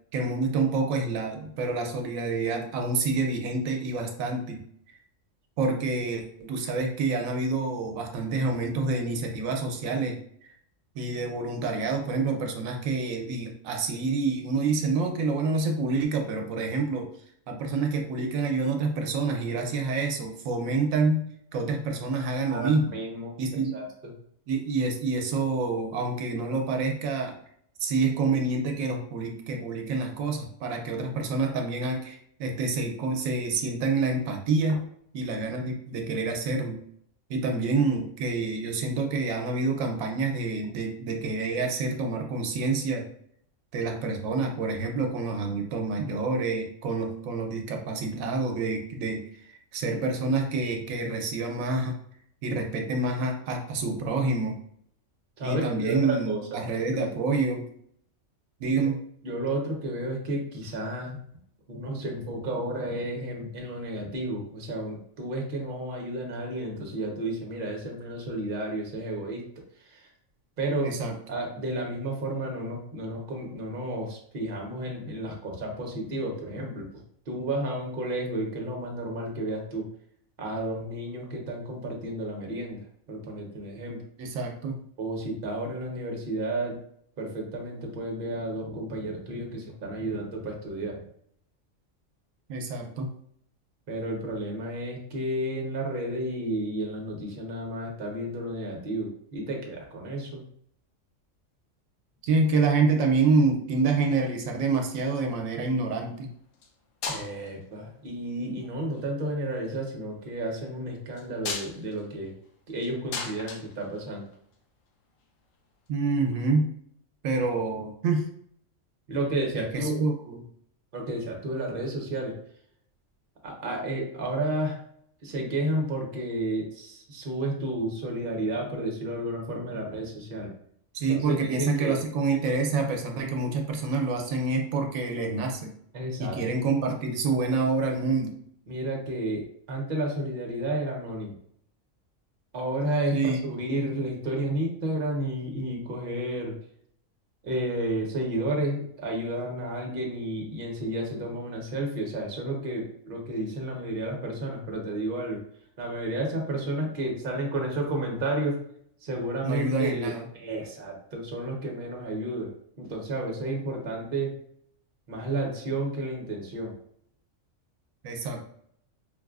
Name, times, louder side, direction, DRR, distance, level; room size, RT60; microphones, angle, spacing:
voice 1, 0.1-4.6 5.6-10.2 11.0-17.1 17.5-22.9 23.4-23.8 24.5-27.4 27.8-34.9 35.1-36.8 37.3-43.1 43.7-49.2 49.5-52.0 52.4-54.6 55.4-57.6 58.6-59.0 70.8-71.2 84.2-84.8 92.5-93.1 102.2-106.3 115.9-116.7 117.2-118.3 119.5-120.3 130.9-135.7 136.2-138.3 143.1-143.4 159.4-160.2 168.0-168.4, right 3 dB, 85° right, 3 dB, 1.0 m, -27 dB
voice 2, 22.5-23.3 23.7-23.9 34.5-34.6 55.4-56.6 58.7-58.9 59.2-61.2 61.7-69.4 69.8-70.1 70.6-70.9 71.3-79.9 80.4-82.8 83.1-84.0 85.0-86.8 87.2-91.0 93.9-100.4 107.1-112.3 112.7-114.2 119.1-120.0 120.9-122.3 123.4-124.8 125.2-130.5 131.1-132.0 135.9-136.4 138.7-141.3 142.5-146.5 147.4-155.4 155.8-158.6 159.0-162.5 162.8-164.3 165.1-166.7, right 1 dB, 45° right, 0 dB, 0.9 m, -32 dB
sound 1, 104.7-105.4 106.5-106.7 107.0-107.6 108.6-109.0 111.1-114.5 115.9-116.0, left 4 dB, 75° left, 0.9 m, -37 dB
4.4 x 2.3 x 2.3 m, 0.66 s
omnidirectional pair, 1.4 m